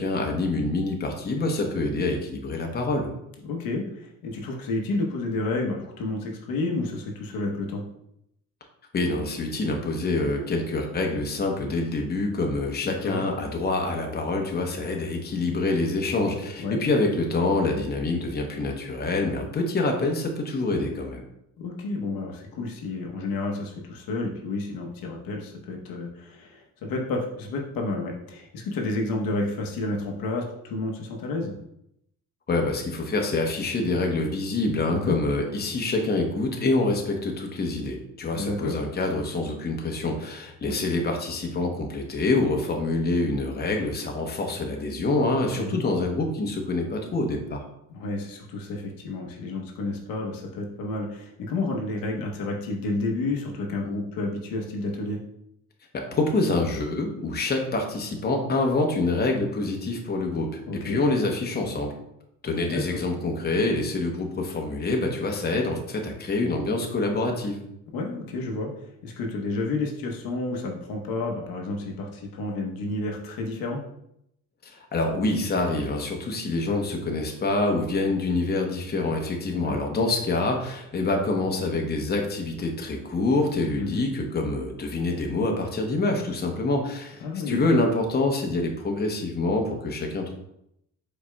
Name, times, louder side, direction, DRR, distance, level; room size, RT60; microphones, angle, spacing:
voice 1, 0.0-3.1 8.9-21.2 32.5-47.6 55.9-61.9 62.4-67.6 74.6-90.3, left 2 dB, 30° left, 2 dB, 0.9 m, -26 dB
voice 2, 3.4-7.8 12.8-13.2 16.6-16.8 21.6-31.5 34.9-35.2 38.3-38.8 40.6-40.8 45.5-45.8 47.9-55.2 60.7-61.0 62.7-63.0 67.9-73.8 76.7-76.8 79.5-79.8 83.8-84.0 87.2-87.7, left 2 dB, 85° left, 1 dB, 0.9 m, -30 dB
4.9 x 4.2 x 2.2 m, 0.78 s
cardioid pair, 105°, 34 cm